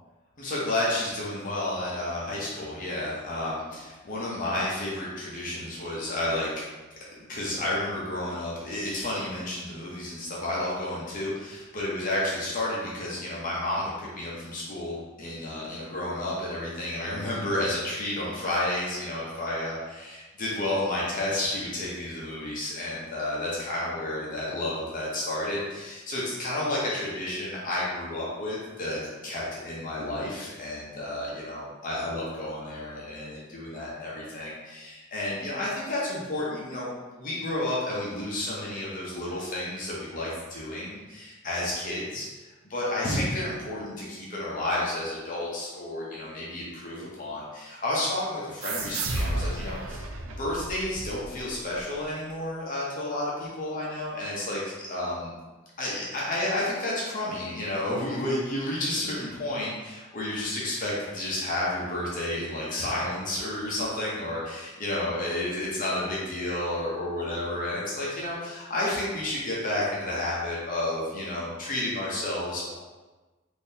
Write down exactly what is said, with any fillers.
I'm so glad she's doing well at uh, high school. Yeah. Um, one of my favorite traditions was I like, because I remember growing up. it- It's funny you mentioned the movies and stuff. I love going too, but it was actually started because you know my mom would pick me up from school in uh, you know growing up and everything. And I remember as a treat on Fridays, you know, if I uh, did well on my tests, she would take me to the movies, and uh, that's kind of where that love of that started. So it's kind of like a tradition I grew up with that I've kept in my life, and uh, you know I, I love going there and, and doing that and everything. And you know I think that's important. You know, we grow up and we lose so many of those little things that we like doing as kids, but I think they're important to keep in our lives as adults, or you know maybe improve upon. I was talking with a friend recently, and I was like, you know birthdays don't feel special anymore uh, to a lot of people I know, and it's like um, I, I I think that's crummy. You know, when you reach a certain point where you're just expected to just have your birthday in like silence or something, or you know, it, it's not a big deal or, or whatever, and it's like you know, I think we should get back into the habit of you know treating ourselves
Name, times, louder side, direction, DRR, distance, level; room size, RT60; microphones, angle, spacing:
voice 1, 0.4-6.6 7.1-36.9 37.2-54.6 54.9-55.4 55.8-72.7, left 1 dB, 40° left, -6 dB, 0.7 m, -31 dB
sound 1, 48.6-51.8, right 2 dB, 90° right, 0.4 m, -33 dB
3.7 x 2.7 x 2.7 m, 1.2 s
head